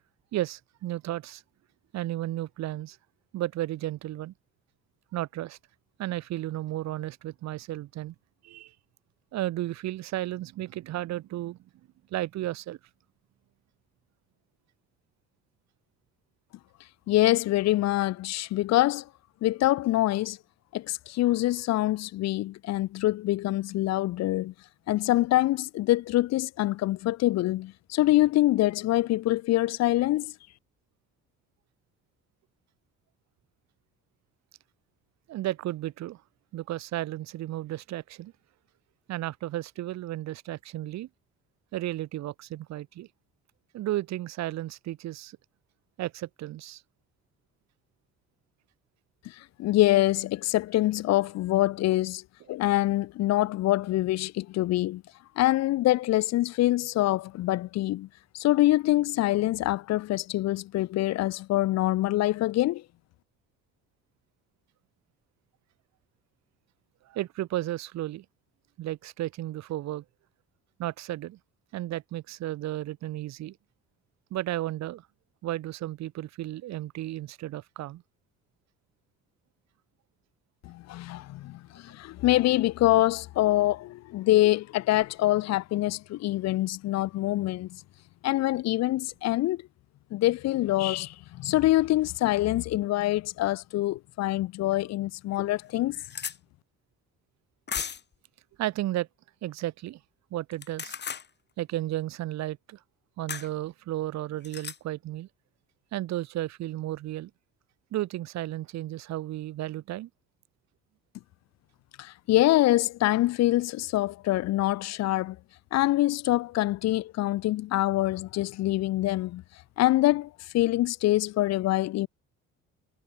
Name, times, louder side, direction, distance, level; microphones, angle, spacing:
voice 1, 0.3-1.4 1.9-3.0 3.3-4.3 5.1-5.6 6.0-8.1 8.4-8.7 9.3-11.6 12.1-12.8 35.3-36.2 36.5-38.3 39.1-41.1 41.7-43.1 43.7-45.4 46.0-46.8 67.1-68.2 68.8-70.0 70.8-71.4 71.7-73.6 74.3-75.0 75.4-78.0 98.6-99.1 99.4-100.0 100.3-100.9 101.6-102.8 103.2-105.3 105.9-107.3 107.9-110.1, right 15 dB, 65° right, 0.9 m, -33 dB
voice 2, 17.1-19.0 19.4-20.4 20.7-24.5 24.9-30.3 49.3-52.2 52.5-55.0 55.4-58.1 58.3-62.8 80.6-87.8 88.2-89.6 90.1-96.0 112.0-115.4 115.7-119.4 119.8-122.1, left 16 dB, 65° left, 0.6 m, -25 dB
sound 1, 94.7-94.8 95.3-95.4 95.6-96.4 97.7-98.1 100.5-101.3 103.3-103.5 104.4-104.8, left 7 dB, 35° left, 1.8 m, -35 dB
cardioid pair, 105°, 29 cm